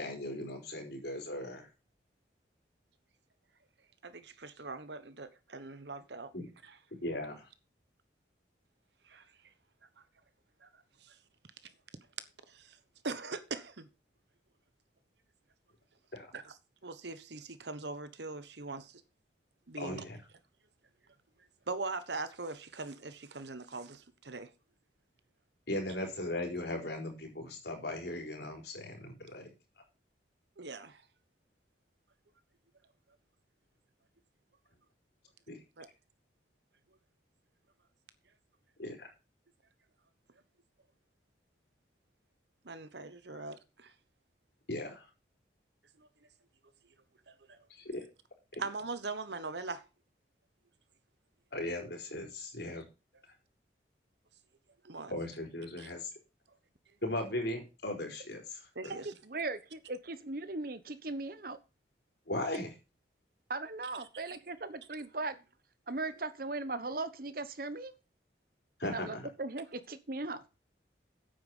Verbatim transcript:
Daniel, you know what I'm saying? You guys are... I think she pushed the wrong button to, and logged out. Yeah. We'll see if Cece comes over too, if she wants to be. Oh, yeah. But we'll have to ask her if she comes if she comes in the call this today. Yeah, and then after that, you have random people who stop by here. You know what I'm saying, and be like, yeah. Right. Yeah. I invited her up. Yeah. I'm almost done with my novela. Oh yeah, this is yeah. What? Oh, it has. Come on, Vivi. Oh, there she is. It's weird. It keeps muting me and kicking me out. Why? I don't know. Bailey gets up at three bucks. I'm already talking away about hello. Can you guys hear me? And I'm like, what the heck? It kicked me out.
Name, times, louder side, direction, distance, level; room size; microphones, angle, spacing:
voice 1, 0.0-1.7 6.3-6.4 7.0-7.5 16.1-16.3 19.8-20.2 25.7-29.5 35.5-35.6 38.8-39.1 44.7-45.1 47.7-48.0 48.5-48.6 51.5-52.9 55.1-56.1 57.0-58.9 62.3-62.8 68.8-69.2, left 1 dB, 65° left, 4.1 m, -38 dB
voice 2, 4.0-6.3 6.6-6.7 9.1-9.3 10.6-10.7 11.0-11.2 12.5-12.8 13.0-13.9 16.3-16.5 16.8-19.0 19.7-20.0 21.7-24.5 30.6-31.0 35.8-35.9 42.6-43.9 46.0-46.1 47.3-47.6 48.6-49.8 54.8-55.1 55.8-55.9 58.7-59.1 64.1-64.4, right 3 dB, 70° right, 1.2 m, -41 dB
voice 3, 58.9-61.6 63.5-65.4 65.9-67.9 68.8-70.4, right 3 dB, 50° right, 1.0 m, -38 dB
9.5 x 8.4 x 5.5 m
head